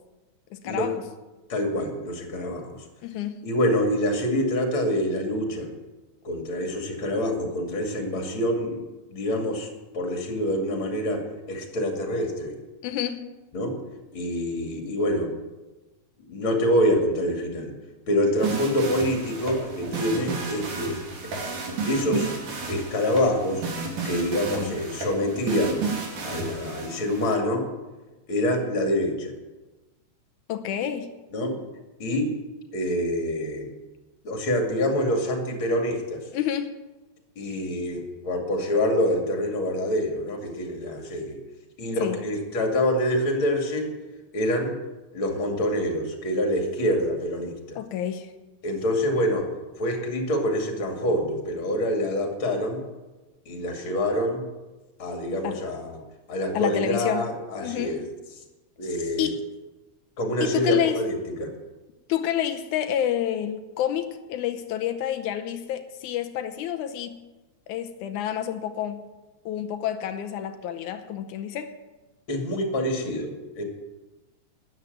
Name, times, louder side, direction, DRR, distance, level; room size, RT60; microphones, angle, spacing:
voice 1, 0.5-0.9 3.0-3.4 12.8-13.2 24.6-24.8 30.5-31.1 36.3-36.7 42.0-42.2 47.8-48.3 55.4-55.6 56.5-57.2 57.6-58.0 59.2-59.4 60.4-61.0 62.1-67.1 67.7-69.0 69.5-71.7, left 10 dB, 90° left, 8 dB, 2.3 m, -28 dB
voice 2, 1.5-2.8 3.4-5.7 6.2-8.8 9.1-9.7 9.9-12.6 13.5-13.8 14.1-15.3 16.3-17.7 18.1-21.0 21.3-22.3 22.7-23.6 24.0-25.8 26.2-27.7 28.3-29.3 30.8-30.9 31.3-31.6 32.0-32.3 32.7-33.7 34.2-36.2 37.4-41.4 41.8-43.9 44.3-44.8 45.1-47.8 48.6-49.5 49.8-52.9 53.5-54.5 55.0-56.0 56.3-58.0 58.8-59.3 60.2-61.5 72.3-73.6, equal, 45° left, 3 dB, 3.1 m, -26 dB
sound 1, 18.4-27.3, right 4 dB, 90° right, 4.1 m, -32 dB
12.5 x 9.0 x 9.2 m, 1.1 s
omnidirectional pair, 3.4 m